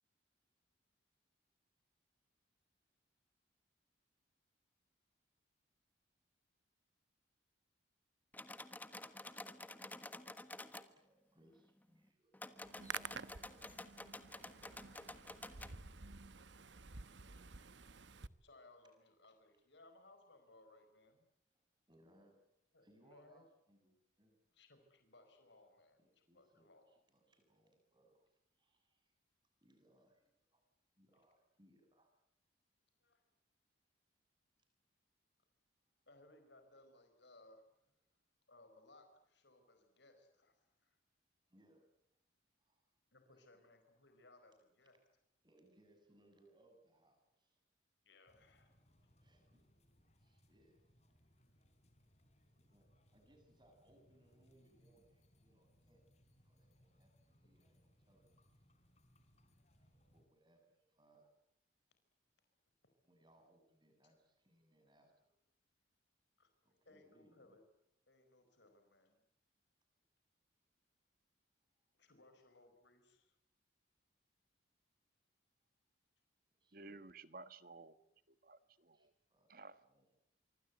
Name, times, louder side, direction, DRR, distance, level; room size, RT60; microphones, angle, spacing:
sound 1, 8.3-10.9 12.3-15.7, left 2 dB, 10° left, 1.3 m, -51 dB
voice 1, 10.9-14.2 21.9-22.5 22.8-24.4 26.0-29.2 29.6-30.6 30.9-32.1 41.5-41.8 42.6-42.9 43.3-43.5 45.4-47.6 49.1-49.7 50.2-50.8 52.6-56.0 56.4-58.3 59.8-61.3 63.0-65.4 66.6-67.6 72.3-72.5 76.6-77.0 78.9-80.2, right 1 dB, 25° right, 5 dB, 7.4 m, -71 dB
Hands, 12.6-18.3, right 5 dB, 70° right, 1.1 m, -51 dB
voice 2, 18.4-21.3 22.7-23.4 24.5-26.9 31.1-31.2 33.0-33.2 36.1-37.6 38.5-41.0 43.1-44.9 48.0-48.7 66.4-67.6 68.1-69.2 71.9-73.4, left 2 dB, 65° left, 6 dB, 4.8 m, -65 dB
sound 2, 48.3-60.2, equal, 35° left, 4.1 m, -71 dB
voice 3, 76.7-78.0 78.3-79.1 79.5-79.8, right 3 dB, 45° right, 13 dB, 1.4 m, -55 dB
25.5 x 25.5 x 8.2 m, 0.80 s
head